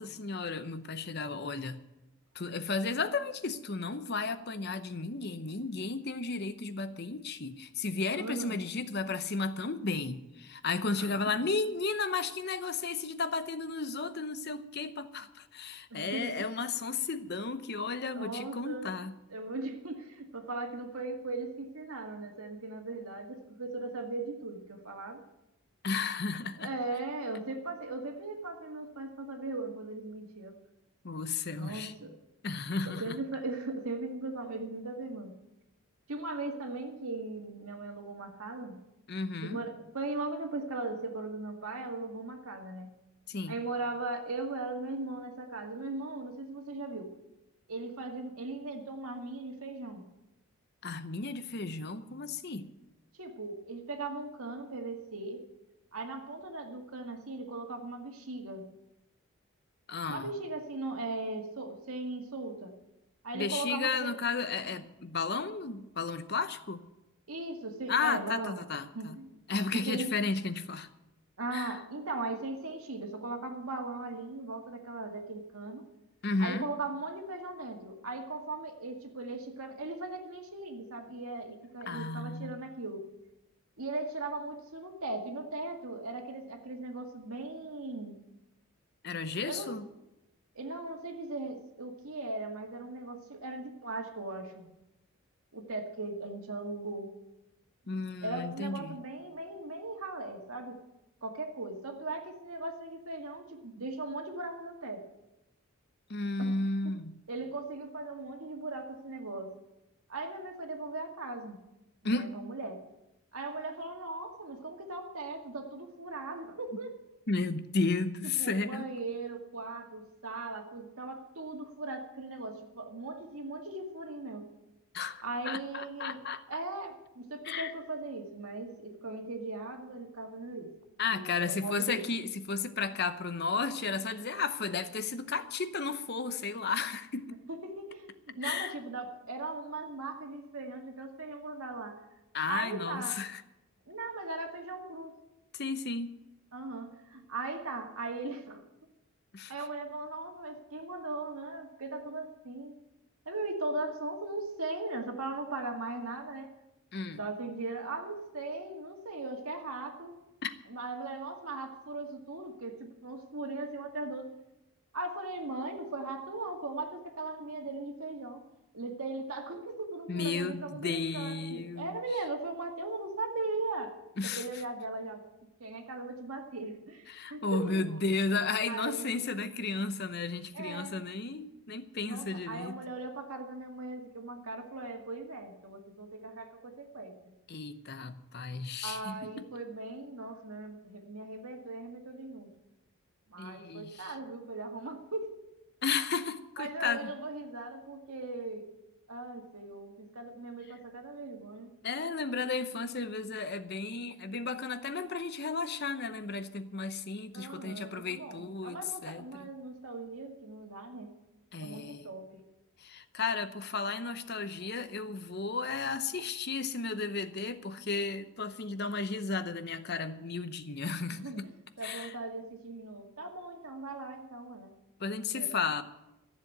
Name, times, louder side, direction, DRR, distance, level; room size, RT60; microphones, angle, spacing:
voice 1, 0.0-1.8 2.3-19.2 25.8-26.7 31.0-31.9 32.4-33.2 39.1-39.6 43.3-43.6 50.8-52.7 59.9-60.3 63.3-66.8 67.9-69.2 69.5-70.9 71.5-71.8 76.2-76.7 81.9-82.6 89.0-89.8 97.9-99.0 106.1-107.2 112.0-112.3 117.3-118.9 124.9-126.4 127.4-127.7 131.0-137.3 138.4-138.8 142.3-143.4 145.5-146.2 149.3-149.5 156.9-157.2 160.4-160.5 170.1-171.9 174.2-174.6 177.1-182.7 187.5-189.5 193.4-194.2 195.8-197.1 201.8-209.5 211.5-212.1 212.8-221.5 221.8-222.1 225.0-225.8, left 4 dB, 50° left, 12 dB, 0.8 m, -34 dB
voice 2, 8.1-8.6 11.0-11.2 15.9-16.4 18.1-18.9 19.3-25.2 26.6-30.6 31.6-32.1 32.9-35.4 36.1-38.8 39.4-42.9 43.5-47.1 47.7-50.0 53.1-55.4 55.9-58.7 60.1-62.7 63.2-64.2 67.3-68.6 68.9-69.3 69.7-70.2 71.4-75.8 76.4-83.0 83.8-88.1 89.5-89.7 90.6-94.7 95.5-97.1 98.2-100.8 101.2-105.0 107.3-109.5 110.1-111.6 112.0-112.8 113.3-116.9 118.4-124.5 125.2-126.2 126.5-130.7 131.1-132.1 137.5-142.0 142.4-143.2 143.9-145.1 146.5-148.7 149.5-152.8 153.3-156.5 157.1-160.2 160.7-164.3 164.9-168.4 168.7-173.9 174.2-175.2 175.6-178.1 178.7-179.6 180.5-181.0 182.0-187.2 188.8-192.5 193.3-195.4 196.6-198.7 199.1-201.7 207.3-211.1 211.6-212.4 221.1-221.5 221.8-224.7 225.3-225.5, right 2 dB, 85° right, 4 dB, 2.0 m, -38 dB
14.0 x 7.4 x 9.3 m, 0.91 s
head